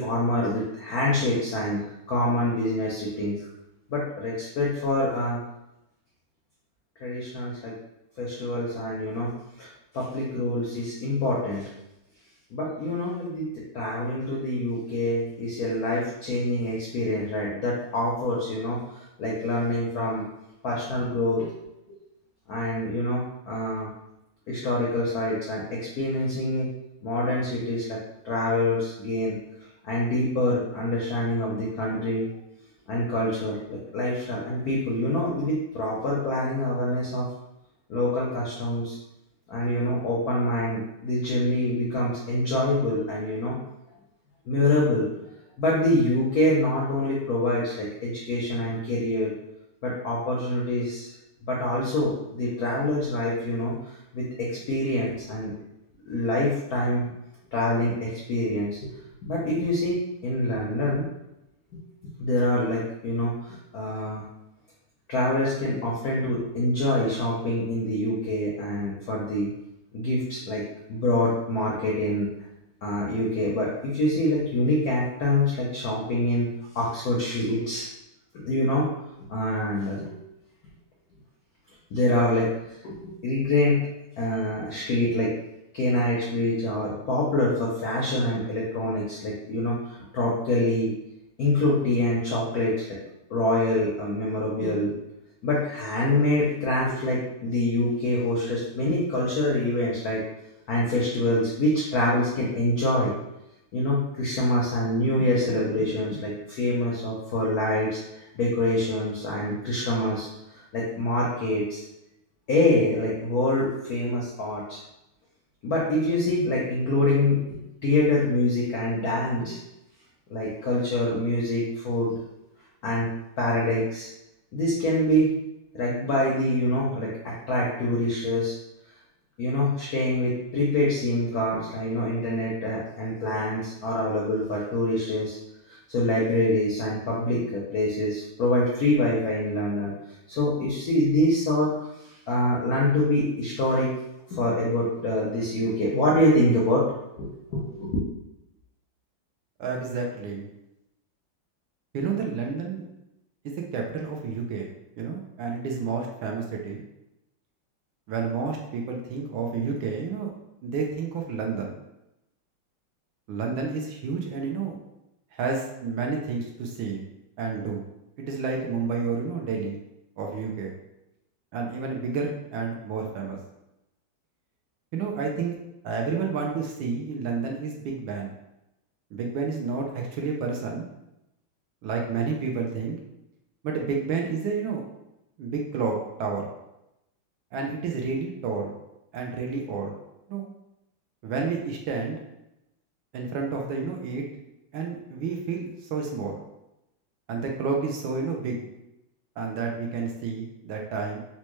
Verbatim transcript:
formal with handshakes and common business sittings, but respect for uh, traditions like festivals and you know public rules is important. But you know like the, the traveling to the U K is a life changing experience, right? That offers you know like learning from personal growth and you know uh, historical sites and experiencing a modern cities like travelers gain and deeper understanding of the country and culture like lifestyle and people, you know with proper planning, awareness of local customs and you know open mind, the journey becomes enjoyable and you know memorable. But the U K not only provides like education and career, but opportunities, but also the traveler's life, you know, with experience and lifetime traveling experience. But if you see in London, there are like you know, uh, travelers can often to enjoy shopping in the U K and for the gifts like broad market in uh, U K. But if you see like unique items like shopping in Oxford Streets, you know, and there are like Regent uh, Street like Canaries Beach are popular for fashion and electronics like you know tropically include tea and chocolates like royal uh, memorable, but handmade craft like the U K hosts many cultural events, right, and festivals which travelers can enjoy. You know, Christmas and New Year celebrations like famous of for lights, decorations, and Christmas like markets, a like world famous arts. But if you see like including theater, music, and dance, like culture, music, food, and paradox, this can be like by the you know like attract tourists, you know staying with prepaid sim cards, uh, you know internet uh, and plans are available for tourists. So libraries and public uh, places provide free wi-fi in London. So you see these are uh, learned to be historic for about uh, this UK. What do you think about? Exactly. You know, the London is the capital of U K, you know, and it is most famous city. When most people think of U K, you know, they think of London. London is huge and you know has many things to see and do. It is like Mumbai or you know Delhi of U K and even bigger and more famous. You know, I think everyone want to see in London is Big Ben. Big Ben is not actually a person like many people think, but Big Ben is a you know big clock tower and it is really tall and really old. You know, when we stand in front of the you know it and we feel so small and the clock is so you know big and that we can see that time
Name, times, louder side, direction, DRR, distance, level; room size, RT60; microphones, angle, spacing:
voice 1, 0.0-3.3 3.9-5.4 7.0-7.7 8.2-9.3 9.6-9.7 9.9-11.7 12.5-20.2 20.6-21.5 21.9-22.0 22.5-23.9 24.5-26.7 27.0-28.0 28.2-29.4 29.8-32.3 32.9-37.3 37.9-39.0 39.5-43.6 44.5-45.1 45.6-49.3 49.8-51.1 51.4-55.5 56.1-57.1 57.5-58.9 59.2-61.0 61.7-61.8 62.2-64.2 65.1-69.5 69.9-70.6 70.9-72.3 72.8-76.5 76.7-77.9 78.3-78.8 79.3-80.2 81.9-82.5 82.8-83.9 84.2-85.3 85.7-90.9 91.4-93.0 93.3-94.9 95.4-100.2 100.7-103.1 103.7-110.3 110.5-111.8 112.5-114.8 115.6-119.6 120.3-122.1 122.8-123.1 123.4-124.1 124.5-125.3 125.7-128.6 129.4-135.4 135.7-139.9 140.3-141.7 142.0-143.9 144.3-146.9 147.2-148.0, left 1 dB, 75° left, -4 dB, 0.8 m, -25 dB
voice 2, 149.6-150.5 151.9-152.8 153.4-154.7 155.0-156.8 158.1-160.3 160.6-161.7 163.3-164.8 165.3-167.0 167.4-167.9 168.2-169.8 170.2-170.7 171.5-173.4 174.9-175.5 175.8-178.3 179.1-180.9 181.8-183.0 183.6-184.8 185.4-186.5 187.5-188.7 189.1-189.9 190.3-190.4 191.2-192.2 193.1-194.2 194.7-196.4 197.3-198.7 199.4-201.2, right 5 dB, 75° right, 1 dB, 1.2 m, -30 dB
4.2 x 2.2 x 3.0 m, 0.89 s
omnidirectional pair, 2.4 m